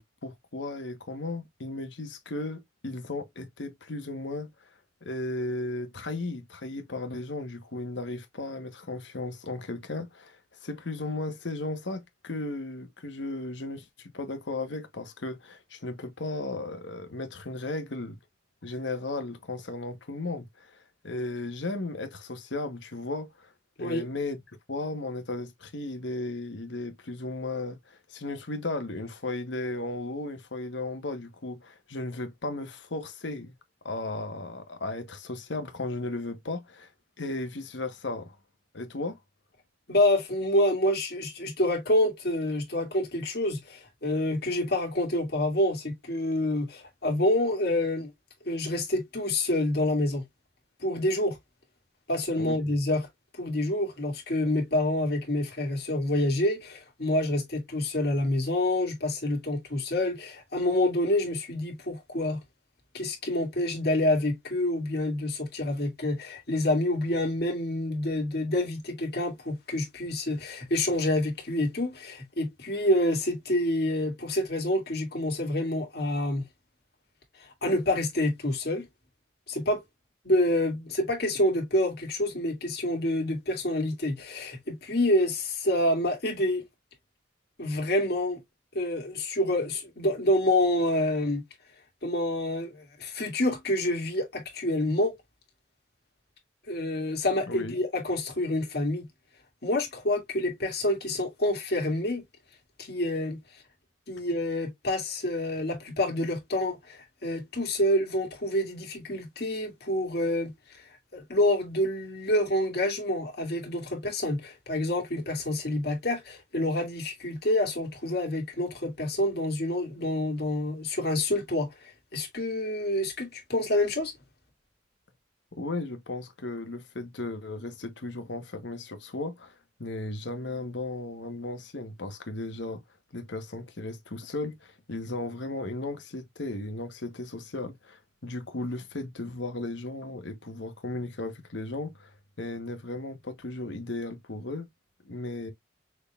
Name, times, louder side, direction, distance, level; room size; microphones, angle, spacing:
voice 1, 0.0-4.7 5.0-18.2 18.6-23.5 23.8-24.4 24.7-33.5 33.8-36.9 37.2-38.4 38.7-39.2 52.4-52.5 97.5-97.8 125.5-129.5 129.8-132.8 133.1-142.1 142.4-144.7 145.0-145.5, left 2 dB, 70° left, 1.1 m, -35 dB
voice 2, 39.9-48.1 48.5-50.2 50.8-51.4 52.1-53.0 53.4-62.4 62.9-76.4 77.4-78.9 79.5-79.8 80.2-86.6 87.6-88.4 88.7-91.4 92.0-95.2 96.7-99.1 99.6-102.2 102.8-103.4 104.1-110.5 110.8-110.9 111.1-124.1, left 1 dB, 55° left, 2.3 m, -27 dB
6.4 x 3.5 x 2.3 m
head